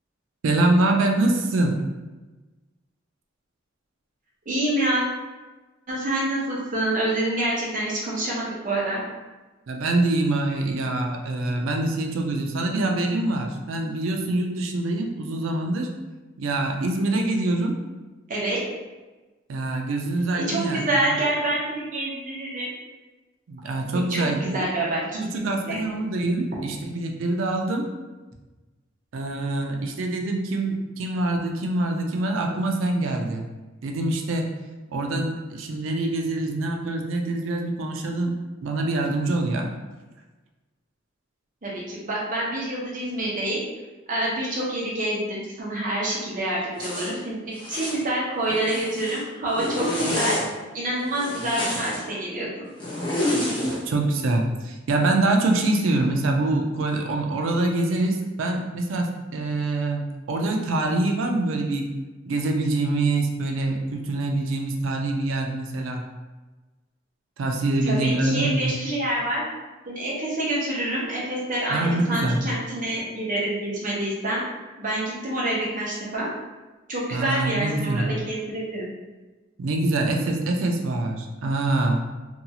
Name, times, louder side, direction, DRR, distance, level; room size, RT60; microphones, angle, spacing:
voice 1, 0.4-1.7 9.7-15.9 16.4-17.8 19.5-21.1 23.5-24.6 25.1-27.9 29.1-33.5 33.8-34.5 34.9-38.4 38.6-39.7 53.4-60.0 60.3-61.9 62.3-66.0 67.4-68.7 71.7-72.4 77.1-78.1 79.6-82.0, right 2 dB, 85° right, 2 dB, 0.4 m, -25 dB
voice 2, 4.5-5.0 5.9-9.0 18.3-18.6 20.5-22.7 23.9-25.8 41.6-43.6 44.1-50.4 50.7-52.5 67.8-69.4 69.9-74.4 74.8-76.3 76.9-78.9, right 1 dB, 45° right, -5 dB, 0.7 m, -27 dB
Zipper (clothing), 46.8-47.1 47.6-48.0 48.5-49.2 49.5-50.5 51.1-52.0 52.8-53.8, left 1 dB, 25° left, 0.7 m, -28 dB
2.6 x 2.3 x 2.8 m, 1.2 s
head